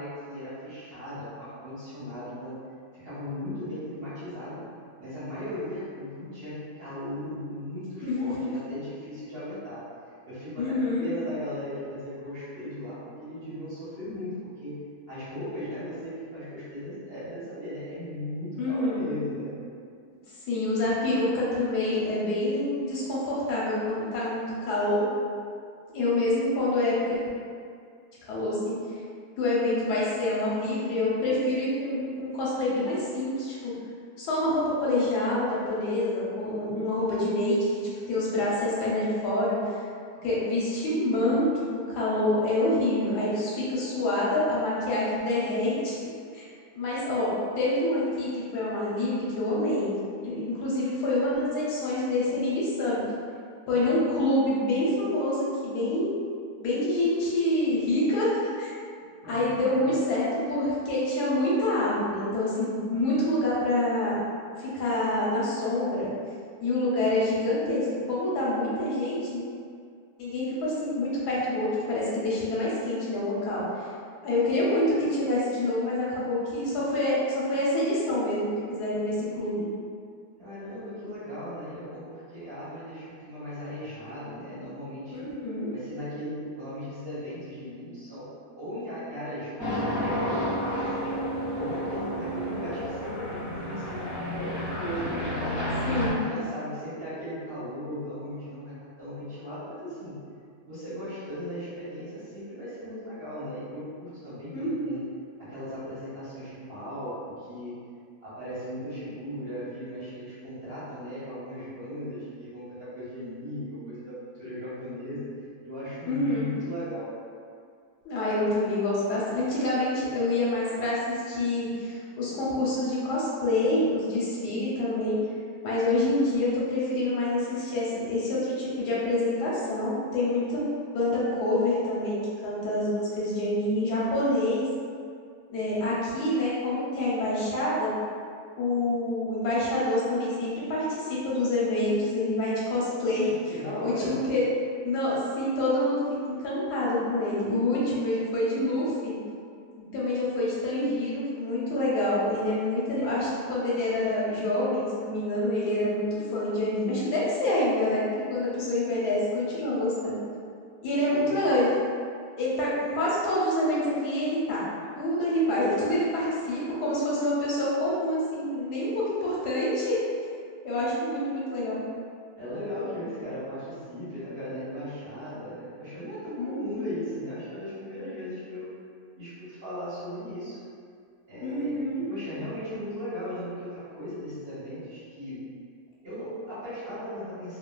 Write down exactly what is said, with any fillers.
que era fechada, com ar-condicionado, então ficava muito bem climatizado, mas a maioria não tinha calor muito forte, era até difícil de aguentar. Eu fico até com Uhum. pena da galera que fazia cosplay de lá, porque eles deviam sofrer muito, porque as roupas, né, você que faz cosplay deve é deve saber, né, é muito Uhum. calorento, né. Sim, usar peruca também é bem desconfortável quando tá muito calor. Eu mesmo quando é época de calor, assim, que o evento vai ser ao ar livre, eu prefiro ir com com um cosplay bem mais simples, tipo, só uma roupa colegial japonesa, com uma roupa de maid que, tipo, tem os braços e as pernas de fora, porque vestir manto no calor é horrível, aí tu fica suada, a maquiagem derrete. Mas, ó, teve um aqui que foi ao ar livre que eu amei, in inclusive foi uma das edições desse Anime Summit. Foi num clube bem famoso aqui, bem bem de gente rica. Aí deu muito certo porque tinha muita árvore, então, assim, muito lugar pra ficar na sombra, e o lugar é gigantesco. E como dá muita gente, ninguém ficou, assim, muito perto do outro, que parece que deixa ainda mais quente, né, o local. Aí eu queria muito que tivesse de novo, mas acabou que só foi só foi essa edição mesmo que fizeram nesse clube. Caramba, que legal, né? E é bom porque a árvore deixa o clima mais arejado, né? Normalmente Uhum. vai ser naquele, normalmente esses eventos de anime são ou em, a- em áreas mais abertas, ou naquele, naqueles lugares que são difíceis de qualquer coisa, né? Então, Sim. já sabe, sempre há aquele calor, normalmente não é tão ventilado, mas assim, você gostando da experiência sempre vai ser muito legal, né? E eu curto também quando Uhum. tem aquelas apresentações de palco que aparece muita figura, vi, mas eles contratam, né, algumas bandas que vão cantar coisa de anime ou coisa da cultura japonesa, e eu acho Uhum. muito legal. Ah, eu também gosto bastante. Antigamente eu ia mais pra assistir os concursos de cosplay, os desfile também, mas hoje em dia eu tô preferindo mais assistir essa- esse outro tipo de apresentação. Tem muita banda cover também que canta as músicas de anime em japonês. É, aqui, né, como tem a embaixada, o embaixador também sempre participa dos eventos, ele vai de cosplay. Que da O hora! último que. Não, sim, todo mundo fica encantado com ele. O último, ele foi de Luffy, também já foi de Tanjiro, muito legal. Ele é muito animado. Acho que quando ele era jovem, se não me engano, ele era muito fã de anime. Acho que deve ser ainda, né? Porque quando a pessoa envelhece, continua gostando. E ele é muito legal. Ele, ele tá em quase todos os eventos aqui, ele tá. Tudo ele vai, ele, tudo ele participa, como se fosse uma pessoa comum, assim, nem um pouco importante. Eu acho muito, muito legal. É legal que esse cara participe, né? O cara da embaixada. Poxa, não é tão comum ver isso, né? Acho que é uma das primeiras vezes que eu escuto falar sobre isso. É, e, Uhum, poxa, realmente é muito legal, né? Porque outra coisa desses eventos que eu não a- prestava tanta atenção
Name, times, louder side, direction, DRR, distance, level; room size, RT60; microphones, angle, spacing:
voice 1, 0.0-2.5 2.9-4.6 5.0-9.9 10.3-14.8 15.1-19.6 59.2-59.9 80.4-85.2 85.7-91.1 91.5-95.6 96.1-100.2 100.7-105.0 105.4-107.7 108.2-115.3 115.6-117.2 143.1-144.3 161.1-161.4 172.4-178.7 179.2-180.6 181.3-185.4 186.0-187.6, equal, 45° right, -12 dB, 0.9 m, -37 dB
voice 2, 8.0-8.5 10.6-11.0 18.6-19.1 20.5-25.1 25.9-27.2 28.3-28.7 29.4-33.7 34.2-37.8 38.1-39.6 40.2-45.9 46.3-46.4 46.7-49.9 50.2-53.0 53.7-56.1 56.6-58.7 59.2-64.2 64.6-66.1 66.6-69.4 70.2-73.9 74.2-79.6 85.1-85.7 95.8-96.3 104.5-105.0 116.0-116.5 118.0-125.2 125.6-130.6 130.9-134.7 135.5-137.9 138.6-143.3 143.8-144.5 144.8-146.0 146.3-149.1 149.9-160.2 160.8-161.7 162.4-164.7 165.0-170.0 170.6-171.8 176.4-176.9 181.4-182.1, left 1 dB, 90° left, -7 dB, 1.3 m, -27 dB
sound 1, 89.6-96.1, equal, 45° left, 1.1 m, -31 dB
3.1 x 2.1 x 2.3 m, 2.2 s
omnidirectional pair, 1.7 m